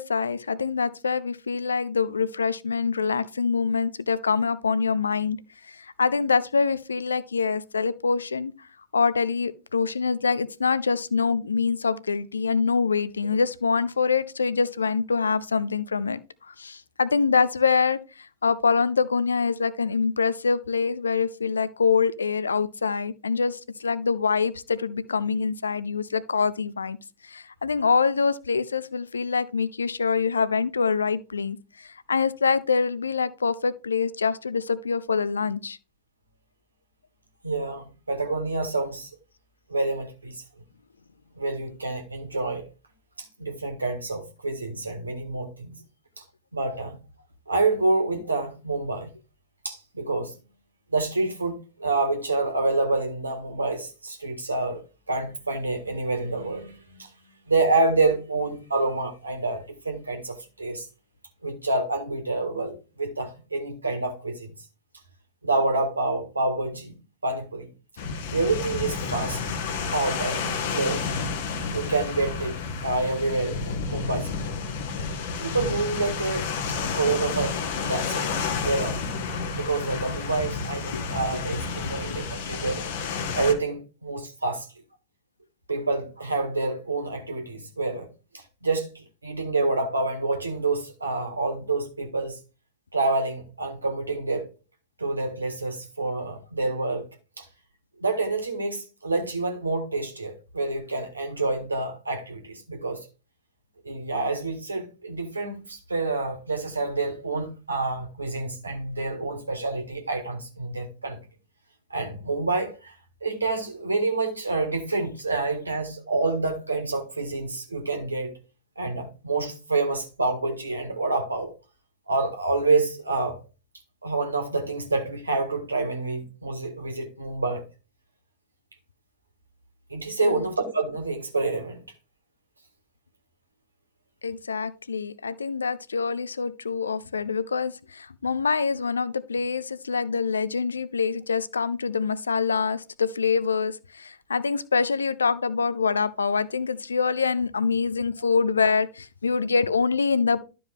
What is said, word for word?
size. I think that's where we feel like the refreshment, relaxing moments would have come upon your mind. I think that's where we feel like yes, teleportation or teleportation is like it's not just no means of guilty and no waiting. You just want for it, so you just went to have something from it. I think that's where uh, Palantagonia is like an impressive place where you feel like cold air outside and just it's like the vibes that would be coming inside you. It's like cozy vibes. I think all those places will feel like make you sure you have went to a right place. And it's like there will be like perfect place just to disappear for the lunch. Yeah, Patagonia sounds very much peaceful, where you can enjoy different kinds of cuisines and many more things. But uh, I would go with uh, Mumbai because the street food uh, which are available in the Mumbai streets are can't find a- anywhere in the world. They have their own aroma and uh, different kinds of tastes which are unbeatable with uh, any kind of cuisines. The vada pav, pav bhaji, pani puri. Everything is fast on uh, you can get it uh, everywhere in Mumbai. People who like a photographer, that's there because the Mumbai and uh, everything moves fastly. People have their own activities where just eating a vada pav and watching those uh, all those people's traveling and commuting their to their places for their work. That energy makes lunch even more tastier where you can enjoy the activities because yeah, as we said, different sp- uh, places have their own uh, cuisines and their own specialty items in their country. And Mumbai, it has very much uh, different. Uh, it has all the kinds of cuisines you can get, and uh, most famous pav bhaji and vada pav are always uh, one of the things that we have to try when we mus- visit Mumbai. It is a, one of the culinary experiment. Exactly. I think that's really so true of it because Mumbai is one of the places, it's like the legendary place which has come to the masalas, to the flavors. I think especially you talked about vada pav. I think it's really an amazing food where we would get only in the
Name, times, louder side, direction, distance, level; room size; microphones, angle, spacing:
voice 1, 0.0-5.4 5.6-8.5 8.9-16.2 16.5-27.0 27.2-35.8 80.9-81.0 82.1-82.2 130.2-130.5 134.2-150.4, left 5 dB, 75° left, 0.5 m, -25 dB
voice 2, 37.4-39.1 39.7-40.4 41.3-42.6 43.4-45.8 46.5-47.0 47.5-49.1 49.6-50.3 50.9-54.8 55.1-57.1 57.5-60.9 61.4-64.5 65.4-66.9 67.2-67.7 68.3-69.4 69.8-71.0 71.7-72.6 72.8-74.4 75.4-77.6 77.8-78.2 78.6-79.0 79.5-82.8 83.1-84.7 85.7-88.1 88.6-92.4 92.9-94.5 95.0-97.1 97.4-97.5 98.0-103.0 103.8-111.2 111.9-112.9 113.2-118.3 118.8-121.5 122.1-123.4 124.0-127.6 129.9-131.8, right 3 dB, 80° right, 1.7 m, -27 dB
sound 1, 68.0-83.5, left 5 dB, 55° left, 1.1 m, -30 dB
12.0 x 5.0 x 3.5 m
figure-of-eight pair, 90°, 0 cm